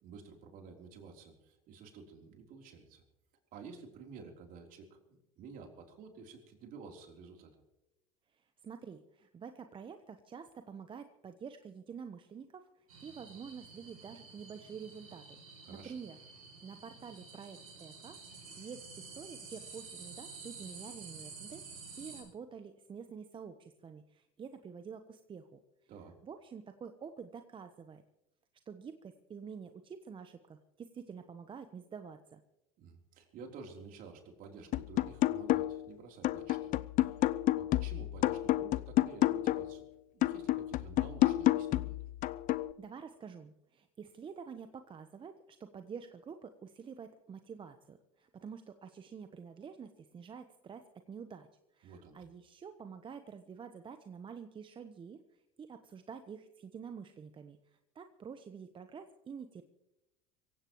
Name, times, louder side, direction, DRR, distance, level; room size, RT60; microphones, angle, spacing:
voice 1, 0.0-3.0 3.5-7.5 15.6-15.9 25.9-26.1 32.8-36.7 37.0-39.9 40.1-42.0 51.8-52.2, right 5 dB, 50° right, 3 dB, 3.7 m, -51 dB
voice 2, 8.3-12.7 13.0-15.4 15.7-16.2 16.6-25.9 26.2-28.0 28.7-32.4 42.8-51.5 51.7-59.6, right 6 dB, 30° right, 8 dB, 1.1 m, -48 dB
sound 1, 12.9-22.2, right 4 dB, 85° right, 5.8 m, -50 dB
sound 2, 34.7-35.9 36.2-39.8 40.2-42.7, left 15 dB, 45° left, 0.6 m, -30 dB
24.5 x 16.0 x 3.2 m, 0.92 s
hypercardioid pair, 80°, 18 cm